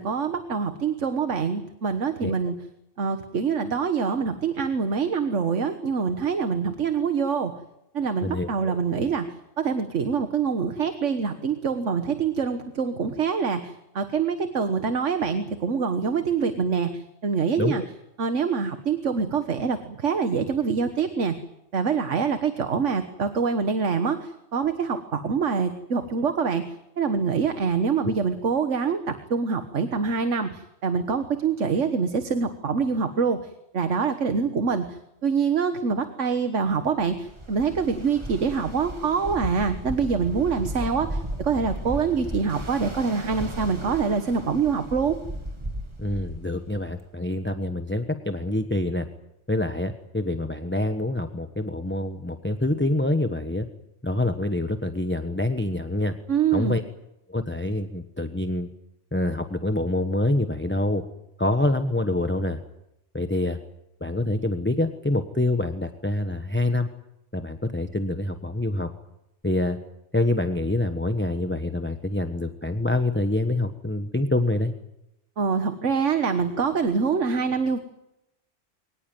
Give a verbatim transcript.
có bắt đầu học tiếng Trung á bạn. Mình á thì Hiểu. mình, ờ, kiểu như là, đó giờ á mình học tiếng Anh mười mấy năm rồi á, nhưng mà mình thấy là mình học tiếng Anh hông có vô, nên là mình Mình bắt hiểu. đầu là mình nghĩ là có thể mình chuyển qua một cái ngôn ngữ khác đi, là học tiếng Trung và mình thấy tiếng Trung Trung cũng khá là ờ, cái mấy cái từ người ta nói á bạn, thì cũng gần giống với tiếng Việt mình nè. Thì mình nghĩ á Đúng nha, rồi. ờ, nếu mà học tiếng Trung thì có vẻ là cũng khá là dễ trong cái việc giao tiếp nè. Và với lại á là cái chỗ mà, ờ, cơ quan mình đang làm á, có mấy cái học bổng mà du học Trung Quốc á bạn. Thế là mình nghĩ á, à, nếu mà bây giờ mình cố gắng tập trung học khoảng tầm hai năm và mình có một cái chứng chỉ á, thì mình sẽ xin học bổng đi du học luôn, là đó là cái định hướng của mình. Tuy nhiên á, khi mà bắt tay vào học á bạn, thì mình thấy cái việc duy trì để học á khó quá à, nên bây giờ mình muốn làm sao á để có thể là cố gắng duy trì học á, để có thể là hai năm sau mình có thể là xin học bổng du học luôn. Ừm, được nha bạn, bạn yên tâm nha, mình sẽ có cách cho bạn duy trì nè. Với lại á, cái việc mà bạn đang muốn học một cái bộ môn, một cái thứ tiếng mới như vậy á, đó là một cái điều rất là ghi nhận, đáng ghi nhận nha. Hổng Ừm. phải có thể tự nhiên, ờ, học được cái bộ môn mới như vậy đâu, khó lắm, hông có đùa đâu nè. Vậy thì, à, bạn có thể cho mình biết á, cái mục tiêu bạn đặt ra là hai năm là bạn có thể xin được cái học bổng du học. Thì, à, theo như bạn nghĩ là mỗi ngày như vậy là bạn sẽ dành được khoảng bao nhiêu thời gian để học, ừm, tiếng Trung này đây? Ờ, thật ra á là mình có cái định hướng là hai năm như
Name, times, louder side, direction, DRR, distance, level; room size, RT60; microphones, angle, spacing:
voice 1, 0.0-2.5 3.0-7.5 7.9-9.3 9.6-17.8 18.2-21.3 21.7-26.6 27.0-33.4 33.7-45.1 56.3-56.8 75.4-77.8, right 5 dB, 75° right, 9 dB, 1.7 m, -25 dB
voice 2, 8.2-8.8 17.6-17.8 46.0-49.1 49.5-53.7 54.0-56.1 56.5-56.8 57.3-58.7 59.1-61.0 61.4-62.6 63.1-63.6 64.0-66.9 67.3-68.9 69.4-69.8 70.1-74.7, left 1 dB, 10° left, 7 dB, 1.1 m, -26 dB
Ocean, 37.1-47.0, right 1 dB, 25° right, 2.4 m, -35 dB
23.5 x 19.5 x 9.3 m, 0.86 s
omnidirectional pair, 1.3 m